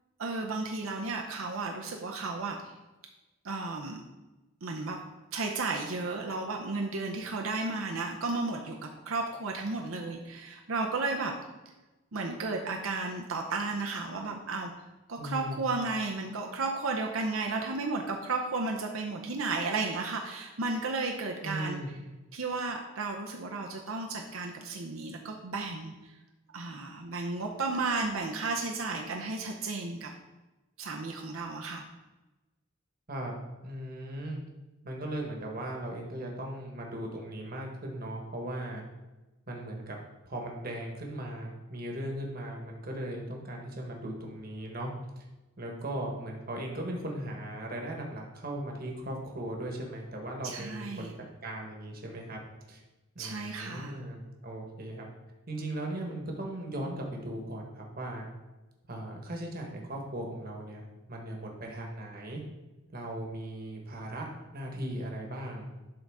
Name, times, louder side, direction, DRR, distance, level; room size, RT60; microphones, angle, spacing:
voice 1, 0.2-2.7 3.4-4.0 4.6-5.0 5.3-11.3 12.1-14.7 15.1-21.8 22.3-26.1 26.5-30.1 30.8-31.8 50.4-51.1 53.2-53.9, right 3 dB, 80° right, 1 dB, 0.7 m, -33 dB
voice 2, 15.2-15.6 21.4-21.9 33.1-33.4 33.6-34.4 34.8-38.8 39.5-40.0 40.2-45.2 45.6-52.4 52.7-52.8 53.1-55.1 55.5-58.3 58.9-62.4 62.9-64.3 64.5-65.7, right 1 dB, 45° right, 1 dB, 1.3 m, -38 dB
11.5 x 3.9 x 3.5 m, 1.1 s
head